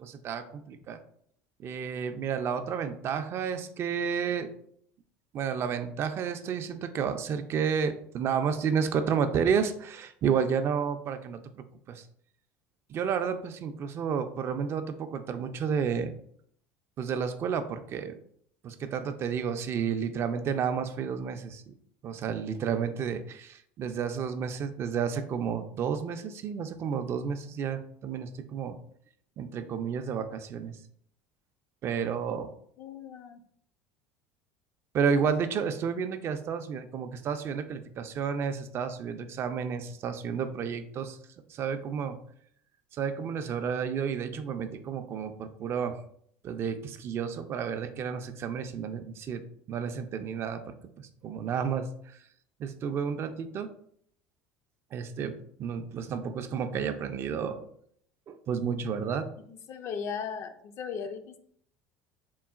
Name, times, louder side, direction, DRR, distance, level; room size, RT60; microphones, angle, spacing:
voice 1, 0.0-1.0 1.6-4.5 5.3-11.4 11.9-12.0 12.9-16.2 17.0-18.2 18.6-21.7 22.0-28.8 29.4-30.7 31.8-32.5 34.9-41.2 41.5-42.2 42.9-46.0 46.4-50.7 51.2-52.2 52.6-53.7 54.9-57.7 58.3-59.3, right 7 dB, 45° right, 8 dB, 0.3 m, -31 dB
voice 2, 32.8-33.4 59.5-61.4, left 6 dB, 50° left, 7 dB, 0.4 m, -37 dB
3.7 x 2.1 x 2.4 m, 0.63 s
hypercardioid pair, 85°, 6 cm